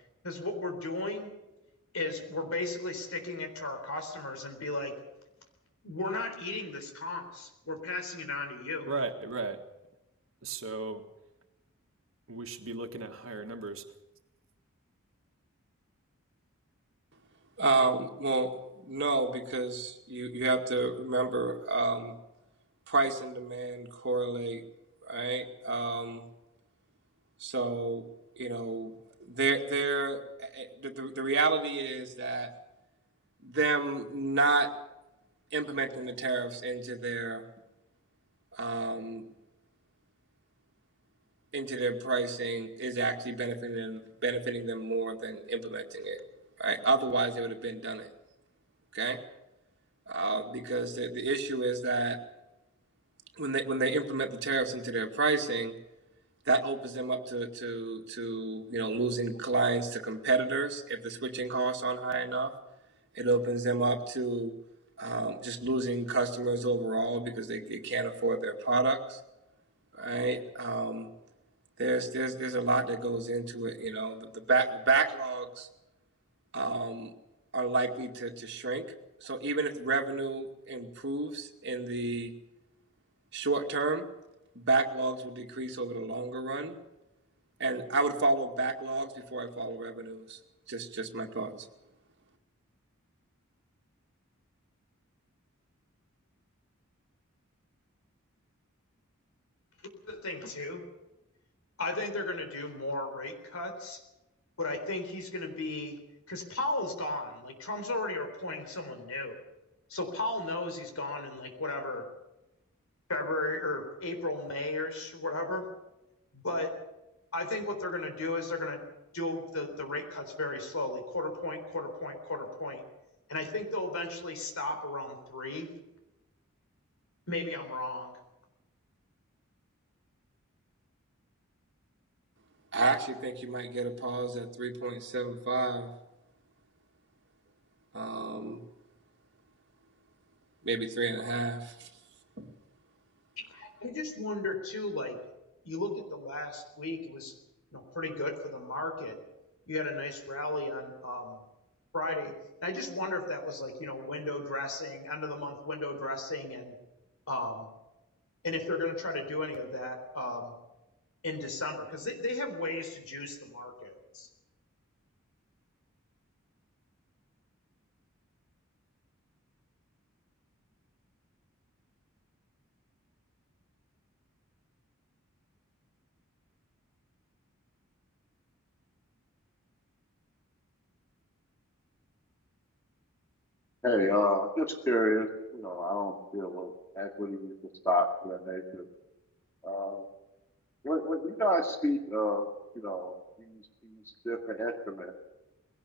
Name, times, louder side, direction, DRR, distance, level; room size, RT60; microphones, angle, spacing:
voice 1, 0.2-1.3 1.9-4.9 5.8-8.9 100.1-100.8 101.8-104.0 104.6-106.0 106.3-109.4 109.9-112.1 113.1-115.7 116.3-116.7 117.3-118.8 119.1-122.8 123.3-125.7 127.3-128.1 143.4-145.2 145.6-147.3 147.7-149.2 149.7-151.4 151.9-152.3 152.6-156.8 157.3-157.7 158.4-160.5 161.2-164.3, left 2 dB, 80° left, 6 dB, 4.0 m, -35 dB
voice 2, 8.8-9.6 10.4-11.0 12.3-13.8, right 3 dB, 70° right, 5 dB, 1.7 m, -36 dB
voice 3, 17.6-22.1 22.9-24.6 25.0-26.2 27.4-28.0 28.4-32.5 33.4-34.7 35.5-37.4 38.5-39.3 41.5-46.2 46.6-48.1 48.9-49.2 50.1-52.2 53.4-55.7 56.5-62.5 63.1-64.5 65.0-69.2 69.9-71.1 71.8-75.7 76.5-77.1 77.5-78.8 79.2-82.3 83.3-84.0 84.6-86.8 87.6-90.4 90.7-91.5 132.7-135.9 137.9-138.6 140.6-141.9 142.4-142.5, right 3 dB, 55° right, 3 dB, 2.2 m, -30 dB
voice 4, 183.8-187.5 187.8-188.9 189.6-190.0 190.8-192.5 192.8-195.1, left 1 dB, 10° left, 2 dB, 2.1 m, -30 dB
21.0 x 17.5 x 7.0 m, 0.97 s
head